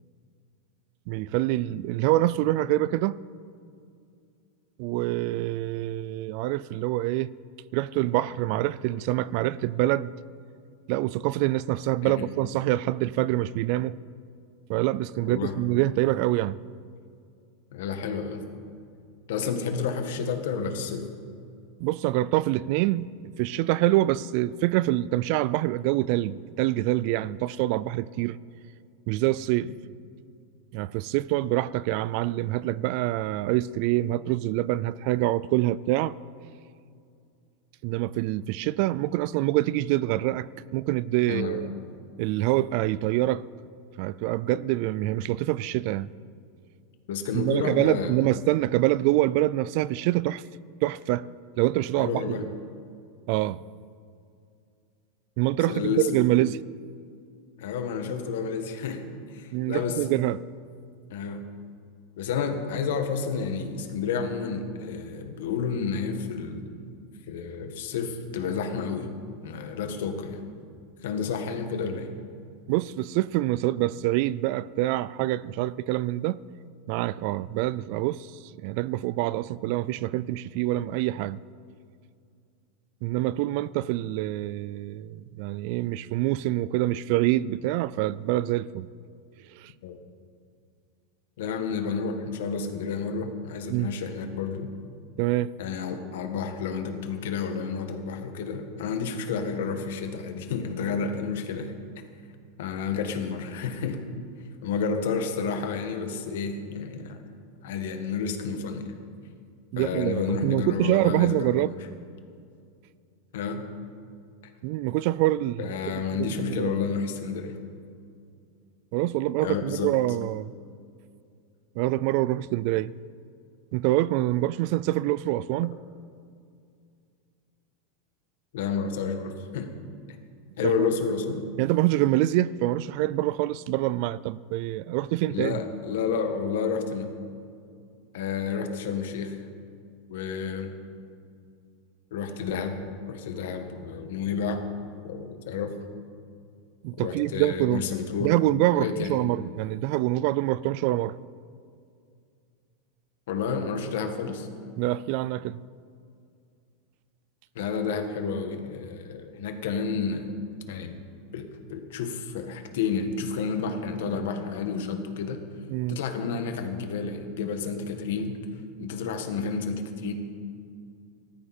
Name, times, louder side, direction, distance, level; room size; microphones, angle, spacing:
voice 1, 1.1-3.2 4.8-7.3 7.7-10.1 10.9-14.0 14.7-16.6 21.8-28.4 29.1-29.7 30.7-36.1 37.8-41.7 42.2-43.4 44.0-46.1 47.3-50.4 50.8-51.3 51.6-52.4 53.3-53.6 55.4-56.6 59.5-60.4 72.7-76.4 76.9-78.3 78.6-81.4 83.0-88.9 89.5-89.7 93.7-93.9 95.2-95.5 109.7-111.7 114.6-115.8 116.2-116.7 118.9-120.5 121.8-122.9 123.7-125.8 130.6-130.9 131.6-135.6 146.8-147.9 148.2-151.1 154.8-155.6 165.7-166.0, right 16 dB, 45° right, 0.3 m, -25 dB
voice 2, 15.2-15.5 17.7-18.4 19.3-21.1 29.6-29.7 41.3-41.8 47.1-48.2 52.0-52.5 55.7-56.1 57.6-59.0 59.3-60.0 61.1-61.4 62.2-66.7 67.3-69.1 69.4-70.4 71.0-72.1 89.8-90.0 91.4-94.7 95.6-101.8 102.6-104.0 104.6-107.2 107.6-108.9 109.7-111.7 113.3-113.6 115.6-117.6 119.4-119.9 128.5-129.7 130.6-131.4 135.3-137.1 138.1-139.4 140.1-140.7 142.1-142.8 143.1-144.6 145.0-145.8 147.0-148.3 148.7-149.3 153.3-154.5 157.6-160.4 160.7-161.0 161.3-165.4 165.9-168.4 168.8-170.1, left 5 dB, 70° left, 1.8 m, -30 dB
18.5 x 14.0 x 4.4 m
supercardioid pair, 175°, 0 cm